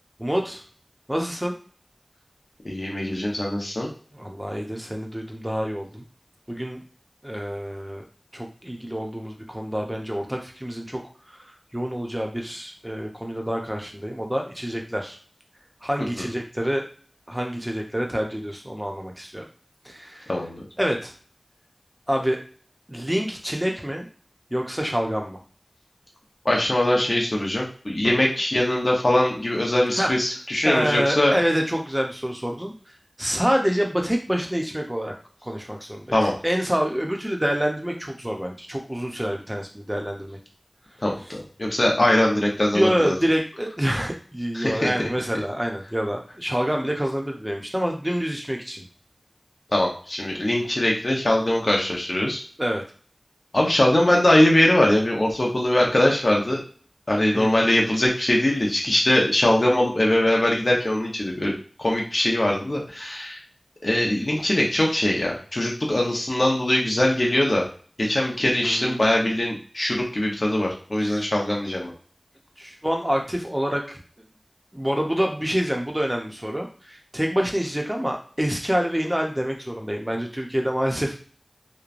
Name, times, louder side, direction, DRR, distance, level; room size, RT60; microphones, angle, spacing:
voice 1, 0.2-0.6 1.1-1.5 4.1-6.0 6.5-6.8 7.2-8.0 8.3-11.0 11.3-11.4 11.7-15.2 15.8-16.8 17.3-19.5 19.9-20.3 20.8-21.1 22.1-22.4 22.9-24.1 24.5-25.4 28.0-28.2 30.0-30.1 30.6-32.7 33.2-35.1 35.4-36.2 36.4-40.4 42.7-48.8 52.6-52.8 57.3-57.7 68.6-69.0 71.0-71.3 72.6-74.0 74.7-81.2, equal, 15° right, 1 dB, 0.7 m, -27 dB
voice 2, 2.6-3.9 16.1-16.3 20.3-20.6 26.4-31.4 36.1-36.3 41.0-43.1 44.5-45.1 49.7-52.4 53.5-56.6 57.1-61.5 61.8-63.4 63.8-67.6 68.0-71.9, left 1 dB, 60° left, -2 dB, 0.8 m, -22 dB
3.1 x 2.1 x 2.5 m, 0.42 s
wide cardioid pair, 40°, 0 cm